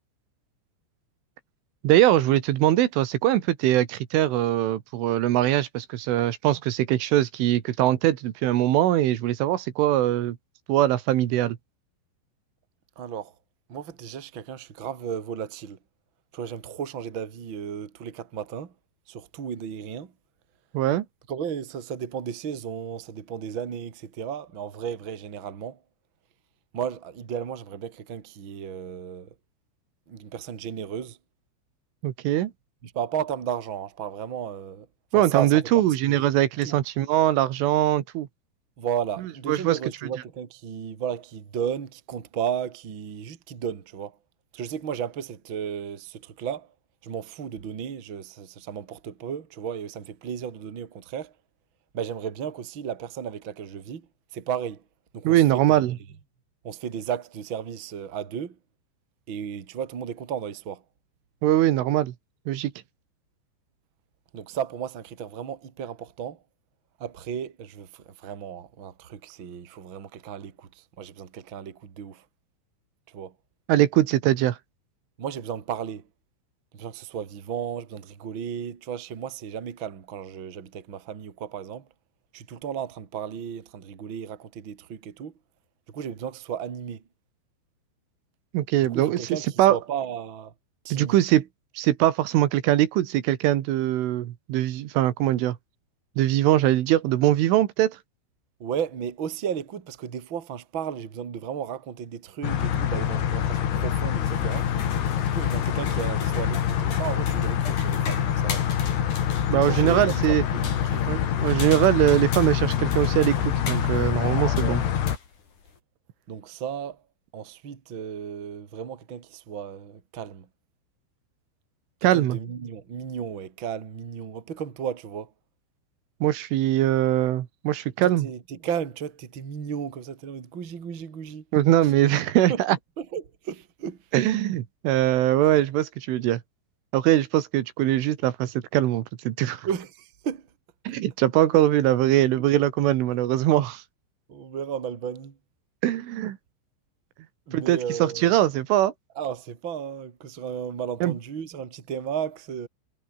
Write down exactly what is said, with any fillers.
D'ailleurs, je voulais te demander, toi, c'est quoi un peu tes euh, critères euh, pour euh, le mariage? Parce que ça, je pense que c'est quelque chose qui, que tu as en tête depuis un moment et je voulais savoir c'est quoi, euh, pour toi, la femme idéale. Alors, moi en fait déjà je suis quelqu'un, je suis grave euh, volatile. Tu vois, j'aime trop changer d'avis euh, tous les quatre matins, sur tout et des- rien. Ouais. Donc en vrai, ça, ça dépend des saisons, ça dépend des années, et cetera. Mais en vrai, vrai, généralement, moi, j- idéalement, j'aimerais bien quelqu'un qui est euh, une personne généreuse. Ok. Je parle pas en termes d'argent, hein, je parle vraiment. euh, Ouais, Enfin, en ça, termes de ça fait tout, partie de généreuse avec les tout. sentiments, l'argent, tout. Voilà, Ouais, Je de vois, je vois ce que généreuse, tu tu veux vois, dire. quelqu'un qui, voilà, qui donne, qui compte pas, qui juste qui donne, tu vois. Parce que je sais que moi j'ai un peu cette, euh, ce truc-là, je m'en fous de donner, je, ça, ça- ça m'emporte peu, tu vois, et ça me fait plaisir de donner au contraire. Bah, j'aimerais bien qu'aussi la personne avec laquelle je vis, c'est pareil. Donc on Oui, se fait normal. des, on se fait des actes de service euh, à deux, et tu vois, tout le monde est content dans l'histoire. Oui, oui, normal. Logique. Donc ça, pour moi, c'est un critère vraiment hyper important. Après, je veux vra- vraiment un un truc, c'est il faut vraiment quelqu'un à l'écoute. Moi, j'ai besoin de quelqu'un à l'écoute de ouf. Tu vois. À l'écoute, c'est-à-dire. Moi, j'ai besoin de parler. J'ai besoin que ce soit vivant, j'ai besoin de rigoler. Tu vois, chez moi, c'est jamais calme. Quand je- j'habite avec ma famille ou quoi, par exemple, je suis tout le temps là en train de parler, en train de rigoler, raconter des trucs et tout. Du coup, j'ai besoin que ce soit animé. Ok, Du coup, il faut donc c'est quelqu'un c'est qui pas. soit pas Du coup, timide. c'est c'est pas forcément quelqu'un à l'écoute, c'est quelqu'un de, de. vi- Enfin, comment dire? De vivant, j'allais dire. De bon vivant, peut-être? Ouais, mais aussi à l'écoute parce que des fois, enfin, je parle, j'ai besoin de vraiment raconter des trucs et tout, d'aller dans une conversation profonde, et cetera. Du coup, j'ai besoin de quelqu'un qui, a- qui soit à l'écoute. Et ça, en vrai, je le retrouve chez les femmes. Ça, Bah, en ça, chez les général, hommes, c'est pas c'est. trop, tu vois. Ouais. En général, euh, les femmes, elles cherchent quelqu'un aussi à l'écoute. Donc, euh, normalement, c'est bon. Voilà. Donc ça, ensuite, euh, vraiment quelqu'un qui soit euh, calme. Quelqu'un de Calme. mignon. Mignon, ouais, calme, mignon. Un peu comme toi, tu vois. Moi, je suis, euh, moi, je suis Toi, calme. t'es t'es calme, tu vois, t'es t'es mignon, comme ça, t'es là en mode gougi, gougi, gougi. Donc, non, mais. Euh, ouais, ouais, je vois ce que tu veux dire. Après, je pense que tu connais juste la facette calme, en fait, c'est tout. Tu n'as pas encore vu la vraie, le vrai Lacoman, malheureusement. On verra en Albanie. Mais, Peut-être qu'il euh, sortira, on sait pas. ah, on sait pas, hein, que sur un Hein. malentendu, sur un petit T-Max.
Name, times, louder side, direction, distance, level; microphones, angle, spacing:
voice 1, 1.8-10.4 10.7-11.6 20.7-21.1 32.0-32.5 35.1-38.3 39.5-39.8 55.3-56.0 61.4-62.1 62.5-62.7 73.7-74.6 88.5-89.8 90.9-91.5 91.8-95.6 96.2-98.0 109.5-110.4 111.1-114.8 122.0-122.4 126.2-128.3 131.5-132.8 134.1-136.4 136.9-139.7 140.9-143.8 145.8-146.4 147.5-148.9 151.0-151.2, right 13 dB, 85° right, 4.1 m, -22 dB
voice 2, 13.0-13.3 13.7-15.8 16.3-18.7 19.1-20.1 21.3-25.8 26.7-29.3 30.1-31.2 32.8-34.9 35.1-35.6 36.1-36.3 36.6-36.8 38.8-44.2 44.5-46.7 47.0-51.3 51.9-54.1 54.3-54.8 55.1-55.8 56.6-58.6 59.3-60.8 64.3-66.4 67.0-72.2 73.1-73.3 75.2-76.0 76.7-81.8 82.3-85.3 85.9-87.0 88.9-90.5 90.8-91.2 98.6-104.7 105.2-108.6 109.7-111.0 114.6-114.8 116.3-117.0 117.3-120.5 122.1-125.3 128.2-131.4 131.8-131.9 132.5-132.6 133.0-134.0 139.7-140.5 144.3-145.3 147.5-148.4 149.2-152.7, right 8 dB, 40° right, 2.0 m, -34 dB
sound 1, 102.4-115.2, left 9 dB, 60° left, 4.5 m, -25 dB
sound 2, 104.1-115.8, left 5 dB, 40° left, 5.4 m, -41 dB
omnidirectional pair, 5.6 m